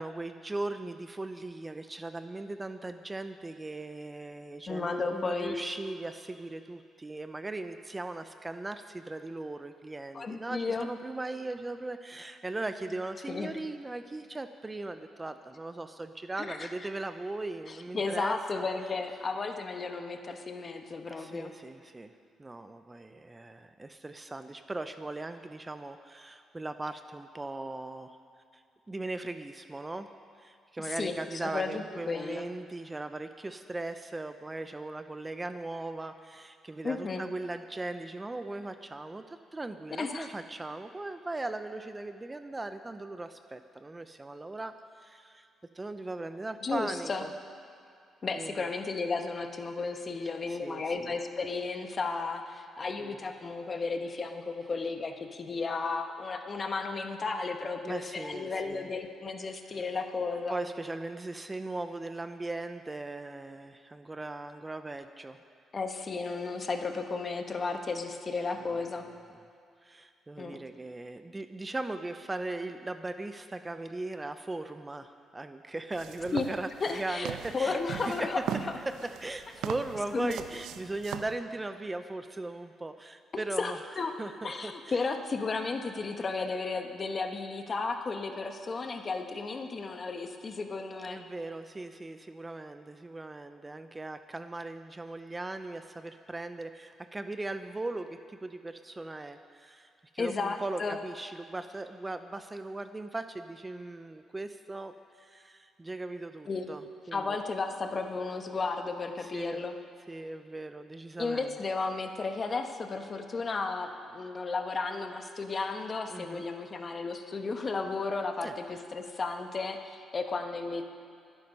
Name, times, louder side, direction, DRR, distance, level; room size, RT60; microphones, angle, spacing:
voice 1, 0.0-18.4 21.1-22.1 22.4-28.2 28.5-30.1 30.4-45.5 45.7-47.3 48.3-48.7 50.5-51.1 53.0-53.2 57.8-58.9 59.7-59.9 60.5-65.4 68.6-68.8 69.3-69.4 69.8-78.4 78.9-83.8 84.2-85.1 91.1-107.4 109.2-109.6 110.1-111.6 116.1-116.4 118.4-118.5, right 2 dB, 20° right, 9 dB, 0.6 m, -39 dB
voice 2, 4.7-5.6 10.1-10.9 13.3-13.5 16.4-16.7 17.7-21.5 30.8-31.1 31.4-32.5 36.8-37.2 40.0-40.3 46.6-47.2 48.2-60.6 65.7-69.0 70.4-70.6 76.3-76.4 76.8-78.4 80.1-80.4 83.6-84.1 84.4-91.2 100.2-101.0 106.5-106.7 107.1-109.8 111.2-120.8, left 4 dB, 35° left, 5 dB, 1.3 m, -34 dB
sound 1, 75.9-81.4, right 9 dB, 85° right, 0.7 m, -40 dB
24.0 x 8.7 x 5.5 m, 2.3 s
cardioid pair, 90°, 0 cm